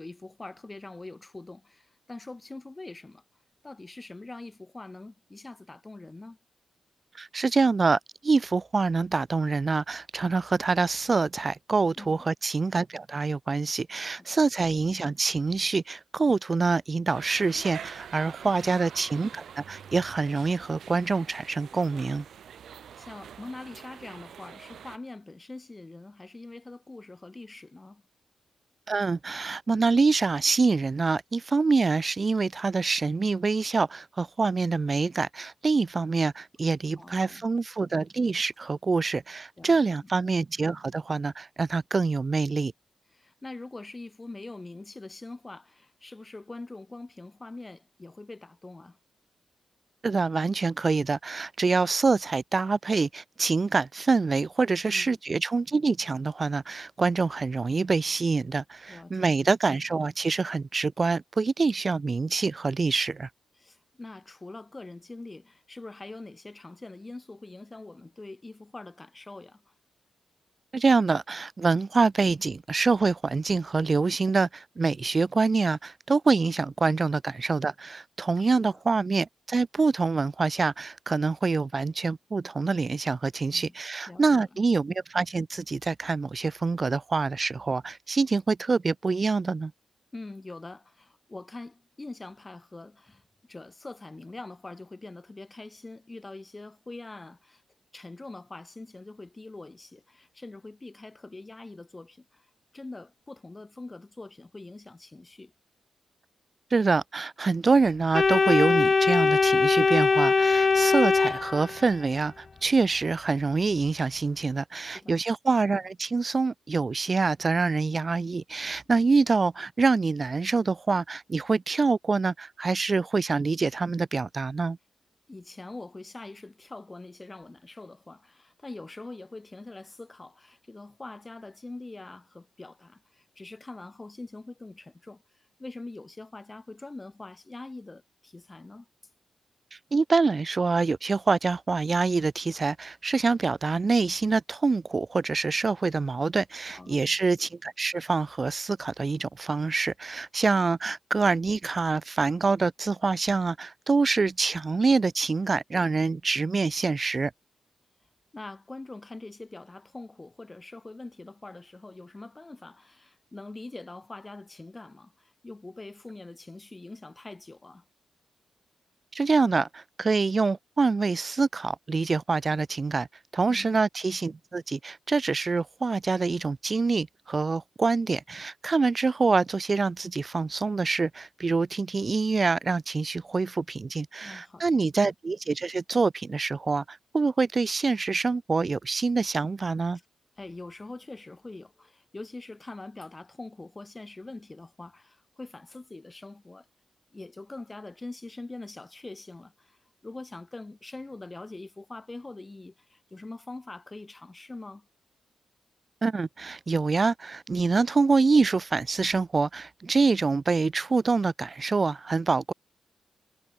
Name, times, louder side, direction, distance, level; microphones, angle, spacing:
voice 1, 0.0-3.2 3.6-6.4 12.0-12.3 14.2-14.4 18.4-18.9 23.0-28.0 37.0-37.5 39.6-39.9 43.1-49.0 54.8-55.1 58.9-59.5 63.5-69.6 78.4-78.5 83.5-83.7 84.1-84.6 90.1-93.2 93.5-97.6 97.9-102.5 102.7-105.5 114.8-115.2 125.3-135.2 135.6-138.9 146.7-147.1 158.3-167.8 173.4-173.7 184.2-184.9 190.4-196.6 197.1-204.9, left 2 dB, 20° left, 6.3 m, -43 dB
voice 2, 7.2-22.3 28.9-42.7 50.0-63.3 70.7-89.7 106.7-124.8 139.9-157.3 169.1-173.1 173.3-190.0 206.0-212.5, right 4 dB, 35° right, 2.7 m, -26 dB
sound 1, 17.1-25.0, right 8 dB, 85° right, 7.1 m, -45 dB
Organ, 108.1-112.1, left 4 dB, 40° left, 0.3 m, -22 dB
wide cardioid pair, 105°, 0 cm